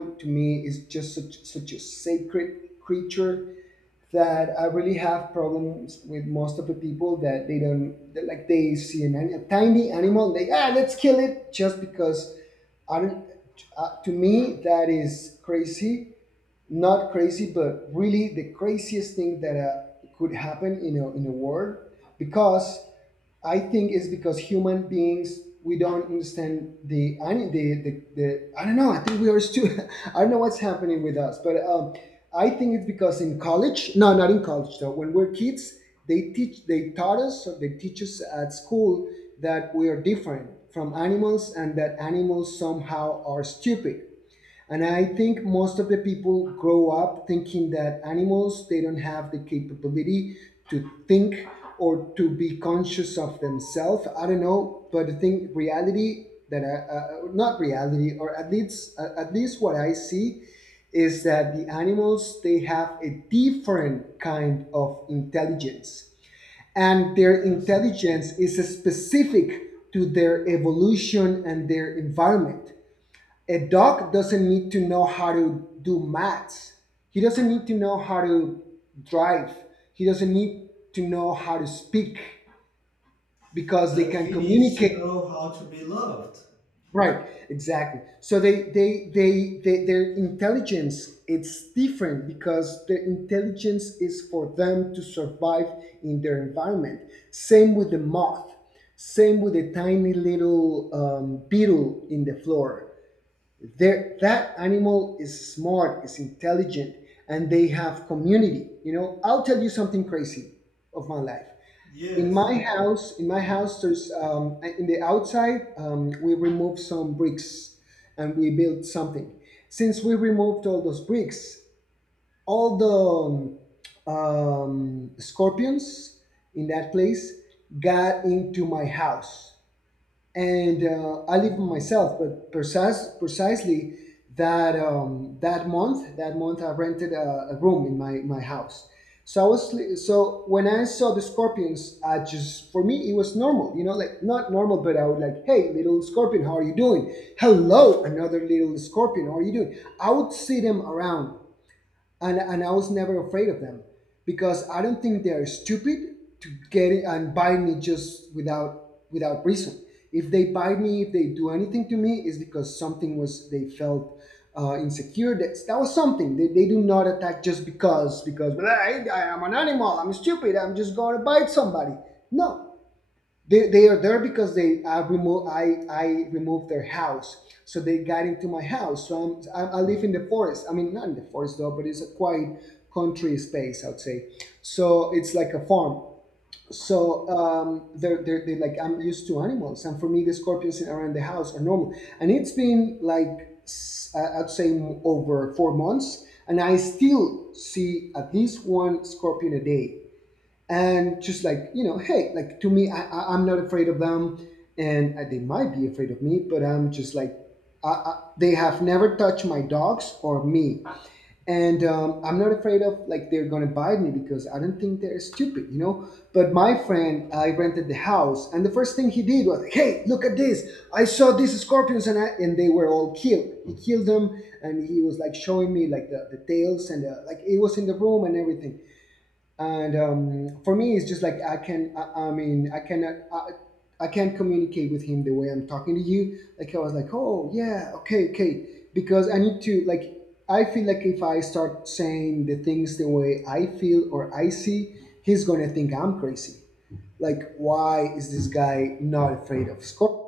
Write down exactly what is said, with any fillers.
to me is just such such a sacred creature that I really have problems with most of the people that they don't that, like they see an, ani- a tiny animal, they ah let's kill it just because I don't. Uh, to me, that is crazy. Not crazy, but really the craziest thing that uh, could happen in a in a world, because I think it's because human beings we don't understand the ani- the the, the I don't know. I think we are still. I don't know what's happening with us, but um, I think it's because in college. No, not in college though. When we're kids, they teach. They taught us, or they teach us at school that we are different from animals, and that animals somehow are stupid. And I think most of the people grow up thinking that animals they don't have the capability to think or to be conscious of themselves. I don't know, but I think reality that I, uh, not reality, or at least uh, at least what I see is that the animals they have a different kind of intelligence, and their intelligence is specific to their evolution and their environment. A dog doesn't need to know how to do maths. He doesn't need to know how to drive. He doesn't need to know how to speak because they But can he needs to communicate. know how to be loved. Right, exactly. So they, they, they, they, their intelligence it's different because their intelligence is for them to survive in their environment. Same with the moth. Same with the tiny little um, beetle in the floor. There, that animal is smart, is intelligent, and they have community. You know, I'll tell you something crazy of my life. In Yes. my house, in my house, there's um, in the outside, um, we removed some bricks, and we built something. Since we removed all those bricks, all the um, scorpions in that place got into my house, and uh, I live with myself. But precise, precisely that um, that month, that month I rented a, a room in my my house. So I was sli- so when I saw the scorpions, I just for me it was normal, you know, like not normal, but I would like, hey, little scorpion, how are you doing? Hello, another little scorpion, how are you doing? I would see them around, and and I was never afraid of them because I don't think they are stupid to get it and bite me just without without reason. If they bite me, if they do anything to me, is because something was they felt uh, insecure. That that was something. They, they do not attack just because because "Well, I, I am an animal. I'm stupid. I'm just going to bite somebody. No, they, they are there because they I remove I I removed their house, so they got into my house. So I'm, I, I live in the forest. I mean, not in the forest though, but it's a quiet country space, I would say. So it's like a farm. So um, they're, they're, they're like I'm used to animals, and for me, the scorpions around the house are normal. And it's been like s- uh, I'd say m- over four months, and I still see at least one scorpion a day, and just like you know hey like to me I, I, i'm not afraid of them, and uh, they might be afraid of me, but I'm just like I, I, they have never touched my dogs or me, and um, I'm not afraid of like they're gonna bite me because I don't think they're stupid, you know. But my friend, I rented the house, and the first thing he did was, "Hey, look at this! I saw these scorpions, and I, and they were all killed. He killed them, and he was like showing me like the, the tails and the, like it was in the room and everything." And um, for me it's just like I can i, I mean I cannot I, I can't communicate with him the way I'm talking to you. Like I was like, oh yeah, okay, okay, because I need to like I feel like if I start saying the things the way I feel or I see, he's gonna think I'm crazy. Like, why is this guy not afraid of scorpions?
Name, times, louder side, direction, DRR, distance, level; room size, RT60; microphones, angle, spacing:
voice 1, 0.0-2.5 2.8-3.4 4.1-12.3 12.9-13.2 13.8-16.1 16.7-19.8 20.2-21.8 22.2-22.8 23.4-25.4 25.6-32.0 32.3-35.7 36.1-39.0 39.4-40.5 40.8-44.0 44.7-56.2 56.5-60.3 60.6-66.0 66.4-69.6 69.9-72.6 73.5-76.7 77.1-78.5 79.1-79.5 80.0-80.6 80.9-82.3 83.5-84.9 86.9-95.7 96.0-97.0 97.3-98.4 99.0-102.8 103.8-106.9 107.3-110.5 110.9-111.4 112.2-117.7 118.2-119.3 119.7-121.6 122.5-123.5 124.1-126.1 126.5-127.3 127.7-129.5 130.3-133.9 134.4-138.8 139.3-151.3 152.2-153.8 154.3-156.1 156.4-158.7 159.1-159.7 160.1-164.1 164.5-172.0 172.3-172.6 173.5-177.3 177.7-182.5 182.9-186.0 186.7-193.3 193.7-196.2 196.5-199.9 200.7-204.4 204.8-207.3 207.8-211.1 211.5-216.0 216.3-224.3 224.6-228.7 229.6-233.5 234.0-236.3 236.6-238.6 238.9-240.1 240.5-244.9 245.3-246.5 247.2-250.1, equal, ahead, 5 dB, 0.4 m, -23 dB
voice 2, 67.2-67.6 83.9-86.4 111.8-112.3 113.3-113.6 131.4-131.8, equal, 55° left, -2 dB, 2.9 m, -32 dB
8.4 x 4.8 x 3.6 m, 0.73 s
head